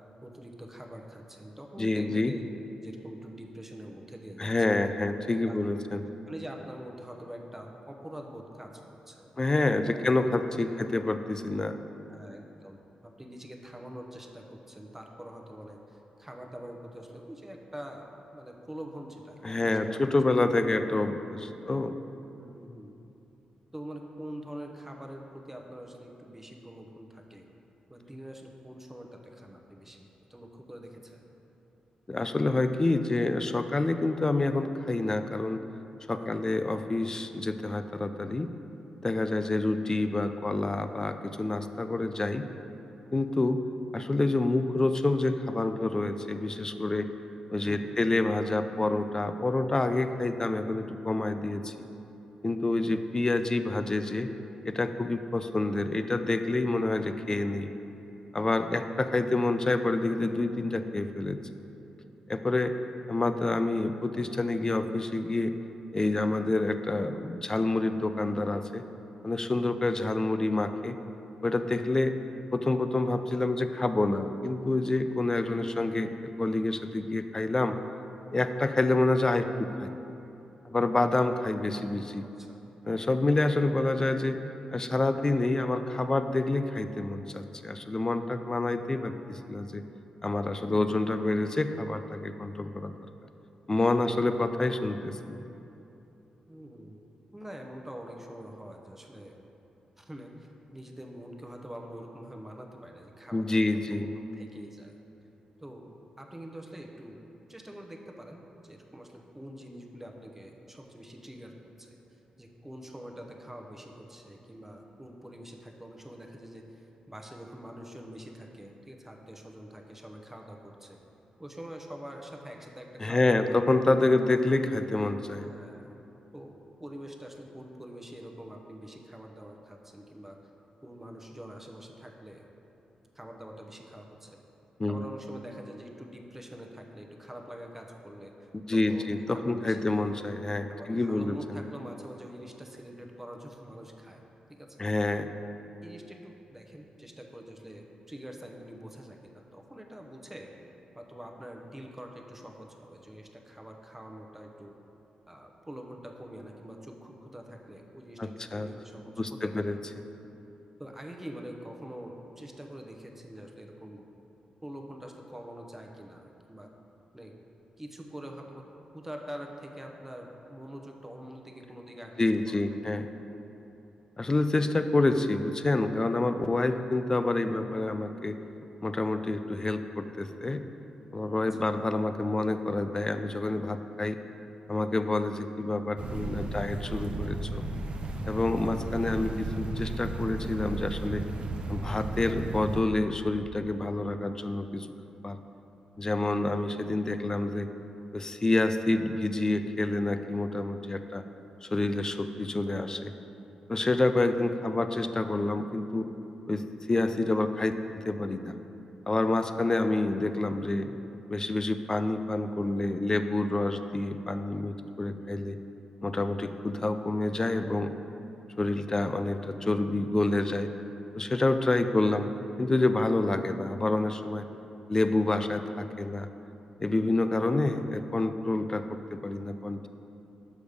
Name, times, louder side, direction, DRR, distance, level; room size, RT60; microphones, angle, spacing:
voice 1, 0.2-2.4 2.8-5.1 5.5-5.8 6.3-9.4 9.9-10.3 10.6-10.8 12.1-12.8 13.0-18.1 18.3-20.2 21.2-21.7 22.3-22.9 23.7-27.5 27.9-31.2 36.1-36.4 47.6-47.9 82.2-82.7 96.5-97.0 97.3-99.4 100.0-103.6 103.9-105.0 105.6-105.9 106.2-107.2 107.5-112.0 112.4-121.0 121.4-123.6 125.4-126.0 126.3-130.4 130.8-132.4 133.1-134.4 134.9-140.1 140.7-144.2 144.5-144.8 145.8-150.5 150.9-154.8 155.3-159.6 160.8-164.1 164.6-166.7 167.1-167.3 167.8-168.6 168.9-172.1 172.4-173.0 181.4-181.7 186.1-186.6 210.8-211.1, equal, 15° right, 2 dB, 0.8 m, -45 dB
voice 2, 1.8-2.3 4.4-6.1 9.4-11.8 19.4-22.0 32.1-35.6 36.1-38.5 39.0-42.5 43.1-43.6 43.9-47.1 47.5-51.7 52.4-54.3 54.7-57.7 58.3-61.4 62.3-62.7 63.1-65.6 65.9-68.8 69.2-71.0 71.4-72.1 72.5-77.8 78.3-80.0 80.7-82.3 82.8-84.4 84.7-89.8 90.2-92.9 93.7-95.4 103.3-104.1 123.0-125.5 134.8-135.0 138.7-141.6 144.8-145.3 158.2-158.7 159.2-159.8 172.2-173.1 174.2-178.4 178.8-180.6 181.1-184.2 184.7-187.6 188.3-191.3 191.7-194.9 195.2-195.4 196.0-197.7 198.1-201.2 201.6-203.1 203.7-206.1 206.5-208.5 209.1-210.9 211.3-215.6 216.0-217.9 218.6-220.7 221.1-222.3 222.6-224.4 224.9-226.3 226.8-229.9, left 2 dB, 25° left, 9 dB, 0.4 m, -28 dB
sound 1, 186.0-192.8, right 2 dB, 55° right, 0.6 m, -34 dB
6.4 x 5.2 x 5.1 m, 2.9 s
cardioid pair, 70°, 2 cm